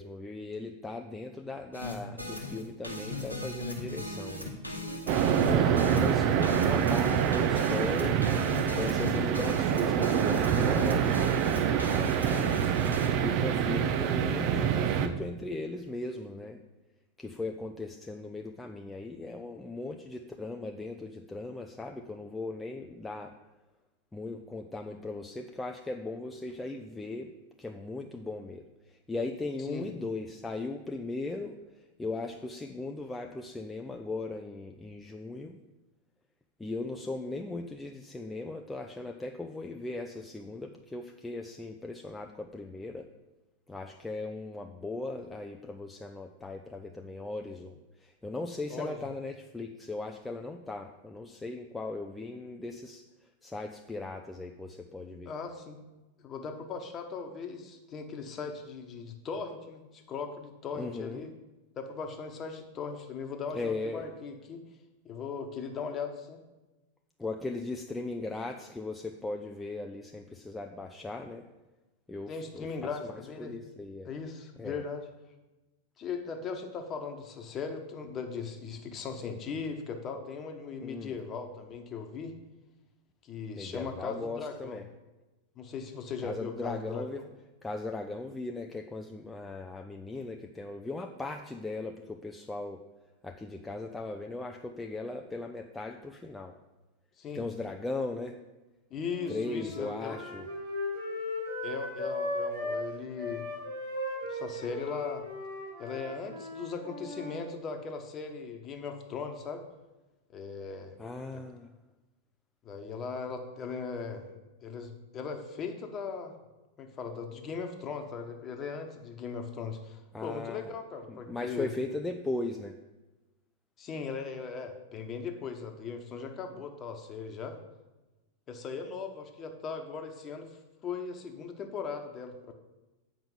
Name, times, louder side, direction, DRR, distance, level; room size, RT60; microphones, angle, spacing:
voice 1, 0.0-4.5 5.4-8.2 8.7-12.7 13.2-16.6 17.2-23.3 24.1-27.3 27.6-31.6 32.0-35.6 36.6-43.1 43.7-53.0 53.4-55.3 60.7-61.2 63.5-64.0 67.2-71.4 72.1-72.7 73.0-74.1 74.6-74.8 80.8-81.1 83.6-84.8 86.2-87.2 87.6-92.8 93.2-96.5 97.3-98.4 99.3-100.5 111.0-111.7 120.1-120.7 121.1-122.8, left 2 dB, 10° left, 3 dB, 0.5 m, -38 dB
sound 1, 1.7-13.1, left 1 dB, 90° left, 1.3 m, -38 dB
sound 2, 5.1-15.1, right 8 dB, 45° right, 0.7 m, -26 dB
voice 2, 5.5-6.0 29.7-29.9 48.7-49.1 55.2-55.8 56.2-61.3 61.8-64.6 65.0-66.4 72.3-73.6 74.0-75.0 76.0-82.4 83.2-84.8 85.5-87.0 97.2-97.4 98.9-100.2 101.6-103.5 104.3-105.2 105.8-109.6 110.3-110.9 111.3-111.4 112.6-114.3 114.6-116.3 116.8-121.7 123.8-127.6 128.5-132.5, left 5 dB, 30° left, 5 dB, 1.2 m, -38 dB
Wind instrument woodwind instrument, 99.0-102.8 103.2-107.4, left 2 dB, 75° right, 3.5 m, -37 dB
7.9 x 5.1 x 7.3 m, 1.1 s
figure-of-eight pair, 90°, 0 cm